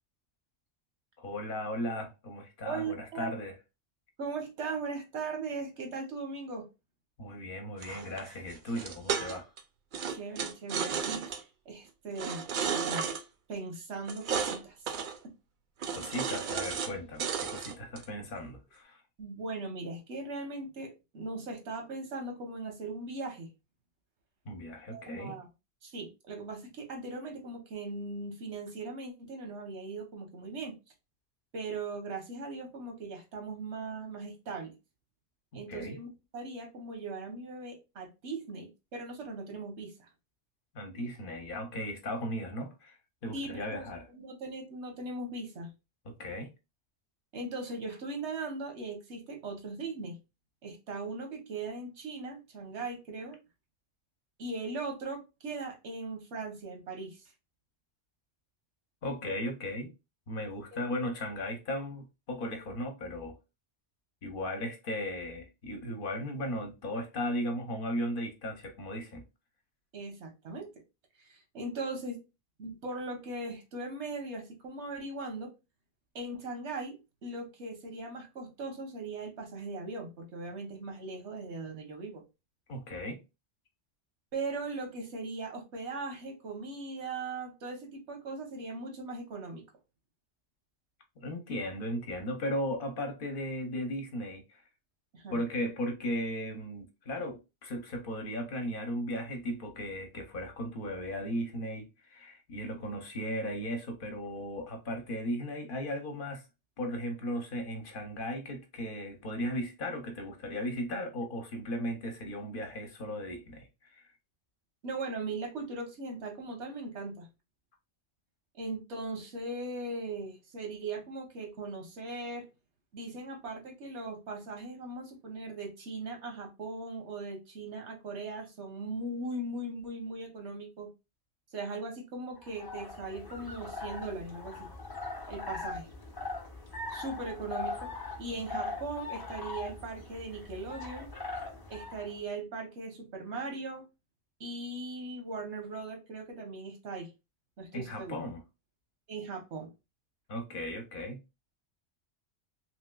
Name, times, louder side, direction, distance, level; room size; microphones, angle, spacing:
voice 1, 1.2-3.6 7.2-9.5 15.9-19.0 24.5-25.4 35.5-36.0 40.7-44.1 46.1-46.5 59.0-59.9 60.3-63.4 64.2-69.2 82.7-83.2 91.2-94.6 95.3-106.4 106.8-114.1 147.7-148.4 150.3-151.2, equal, 55° left, 0.8 m, -36 dB
voice 2, 2.7-3.3 4.2-6.6 10.1-13.1 13.5-14.9 19.2-23.5 24.9-25.5 25.8-30.7 31.5-34.7 35.5-40.1 43.3-43.9 44.1-45.7 47.3-50.2 50.6-53.4 54.4-57.2 69.9-70.7 71.2-72.2 72.6-75.5 76.1-82.2 84.3-89.6 95.1-95.4 114.8-117.3 118.5-122.4 122.9-130.9 131.5-134.6 135.3-135.9 136.9-137.9 138.2-141.1 141.7-143.8 144.4-147.1 147.6-148.2 149.1-149.7, right 3 dB, 85° right, 1.2 m, -39 dB
sound 1, 7.8-9.6 9.9-11.4 12.2-13.2 14.1-14.6 14.9-15.2 15.8-16.9 17.2-18.0, right 6 dB, 60° right, 0.6 m, -33 dB
sound 2, 132.4-142.1, left 3 dB, 25° left, 0.5 m, -40 dB
3.1 x 3.0 x 2.2 m
omnidirectional pair, 1.1 m